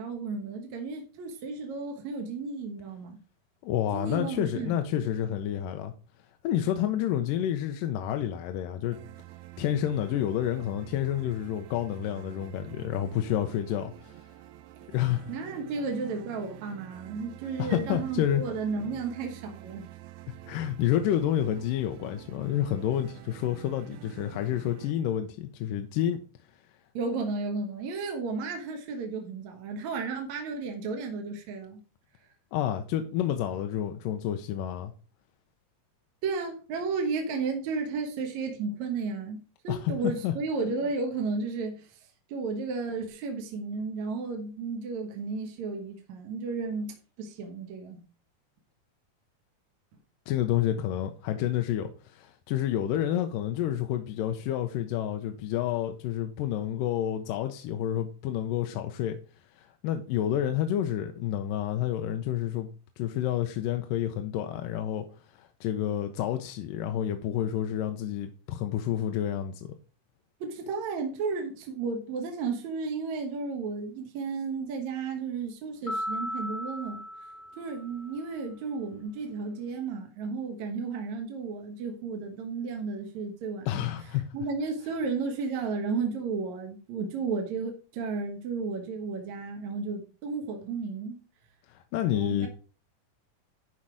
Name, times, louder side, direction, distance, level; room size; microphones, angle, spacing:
voice 1, 0.0-3.2 3.9-4.8 15.3-19.9 26.9-31.8 36.2-42.0 42.3-48.0 70.4-77.0 77.6-83.9 84.3-91.2 92.1-92.5, right 4 dB, 65° right, 2.4 m, -33 dB
voice 2, 3.6-5.9 6.4-9.0 9.6-14.1 14.9-15.4 17.6-18.4 20.5-26.2 32.5-34.9 39.7-40.3 50.3-59.2 59.6-62.7 63.0-65.1 65.4-69.7 83.7-84.3 91.7-92.5, left 11 dB, 85° left, 2.3 m, -29 dB
sound 1, 8.9-24.9, right 15 dB, 80° right, 1.8 m, -48 dB
sound 2, 75.9-78.4, equal, 15° left, 1.1 m, -36 dB
11.5 x 4.4 x 4.9 m
omnidirectional pair, 3.9 m